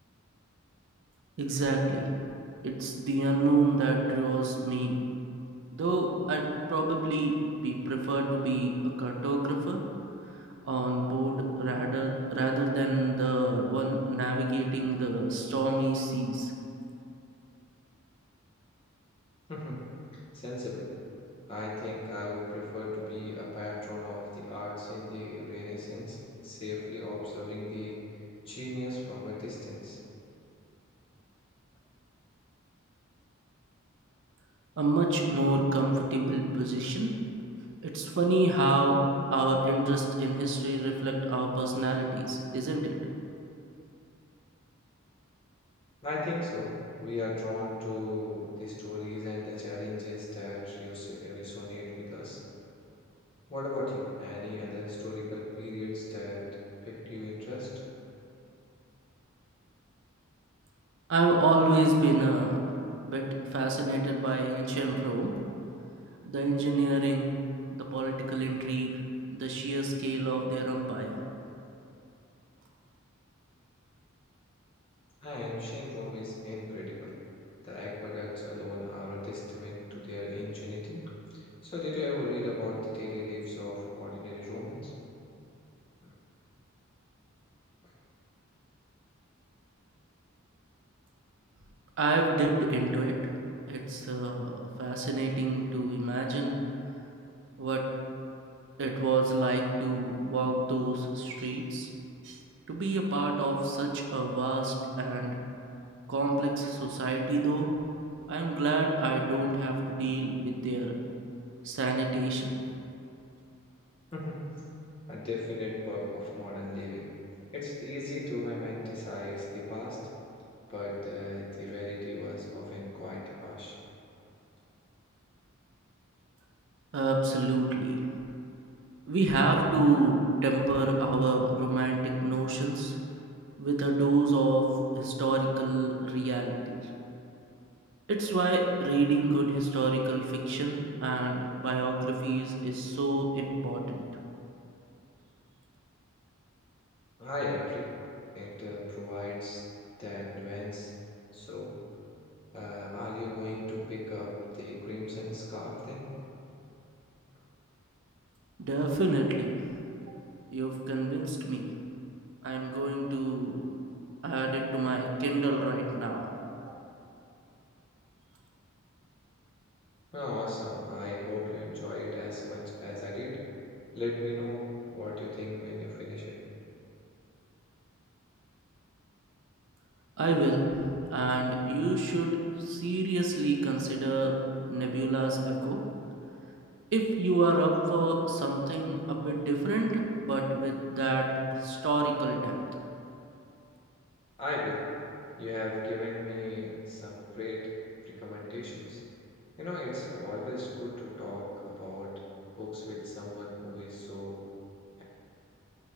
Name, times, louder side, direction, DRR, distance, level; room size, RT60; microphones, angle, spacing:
voice 1, 1.4-2.1 2.6-5.0 5.7-9.8 10.6-16.5 34.8-37.1 37.8-39.0 39.3-42.9 61.1-62.6 63.0-65.3 66.3-67.4 67.7-69.0 69.3-71.2 92.0-93.3 93.7-96.6 97.6-97.9 98.8-101.9 102.2-102.4 102.7-105.4 106.1-107.7 108.3-110.9 111.6-112.5 126.9-128.0 129.1-133.0 133.6-134.7 135.0-136.8 138.1-144.1 158.6-159.6 160.5-161.7 162.4-163.7 164.2-166.3 180.2-180.7 181.1-184.4 184.7-185.8 186.9-192.5, right 2 dB, 60° right, 2 dB, 0.4 m, -28 dB
voice 2, 20.1-20.9 21.5-26.2 26.4-28.0 28.4-30.0 46.0-46.7 47.0-52.4 53.5-56.4 56.8-57.8 75.2-77.2 77.6-84.9 114.1-114.4 115.1-117.1 117.5-120.0 120.7-123.8 147.2-147.9 148.3-149.6 150.0-150.9 151.3-151.8 152.5-156.1 170.1-173.4 173.9-174.6 174.9-176.4 194.4-194.8 195.4-197.7 198.0-199.0 199.6-202.1 202.5-204.4, left 2 dB, 25° left, -6 dB, 0.6 m, -37 dB
4.7 x 2.7 x 3.0 m, 2.7 s
head